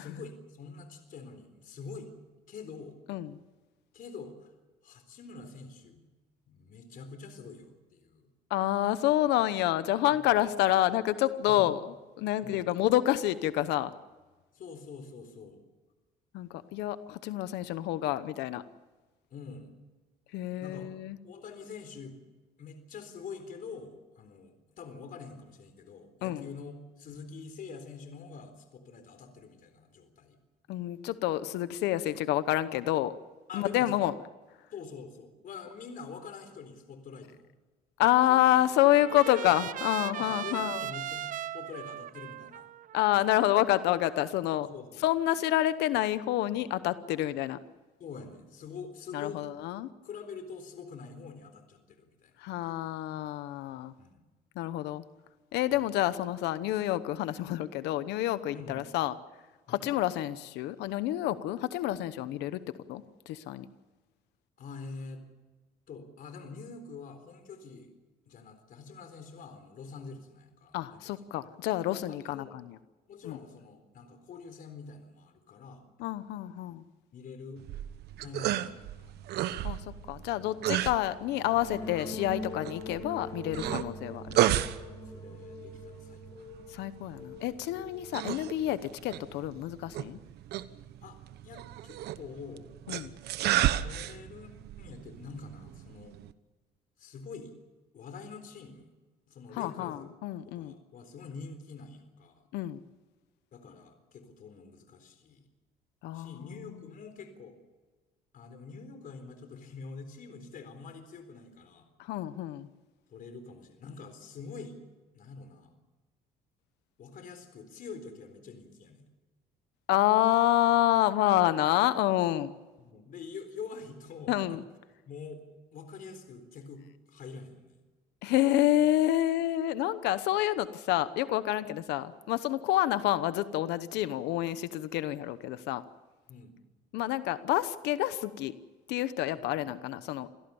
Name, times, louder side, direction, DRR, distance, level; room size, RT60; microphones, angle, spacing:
voice 1, 0.0-2.1 2.5-3.0 3.9-4.5 4.8-6.0 6.5-8.3 10.3-10.4 11.5-11.7 12.4-12.7 14.5-15.6 19.3-19.7 20.6-20.9 21.2-22.2 22.6-30.4 33.5-34.0 34.7-37.5 38.3-38.5 39.2-42.7 44.6-45.0 48.0-49.5 50.0-52.3 54.0-54.2 55.7-55.9 58.5-58.8 59.7-59.9 64.6-65.2 65.9-67.9 68.3-71.3 72.1-72.7 73.1-75.8 77.1-77.6 78.2-79.1 84.8-86.5 91.0-92.7 93.8-94.5 94.8-96.2 97.0-97.5 97.9-99.0 99.3-100.1 100.4-102.4 103.5-105.4 106.1-107.6 108.3-111.9 113.1-114.8 115.1-115.7 117.0-119.1 122.8-124.6 125.1-125.4 125.7-127.8 136.3-136.6 139.3-139.8, left 5 dB, 55° left, 8 dB, 4.0 m, -45 dB
voice 2, 8.5-11.8 12.2-13.9 16.3-18.6 20.3-21.2 26.2-26.4 30.7-33.1 33.5-34.1 38.0-40.8 42.9-44.7 45.0-47.6 49.1-49.9 52.4-53.9 54.6-55.0 55.5-59.1 59.7-62.6 62.9-63.7 70.7-72.6 73.2-73.4 76.0-76.8 79.6-79.8 80.1-84.2 86.7-90.2 92.9-93.1 99.6-100.7 102.5-102.8 106.0-106.4 112.1-112.7 119.9-122.5 124.3-124.6 128.2-135.8 136.9-138.5 138.9-140.3, left 14 dB, 85° left, 13 dB, 1.0 m, -28 dB
Trumpet, 38.2-44.3, right 12 dB, 50° right, 0.7 m, -39 dB
sound 1, 77.6-96.3, right 12 dB, 75° right, 1.1 m, -34 dB
sound 2, 81.5-89.2, left 2 dB, 20° left, 4.3 m, -44 dB
27.0 x 17.5 x 7.1 m, 1.2 s
cardioid pair, 110°, 17 cm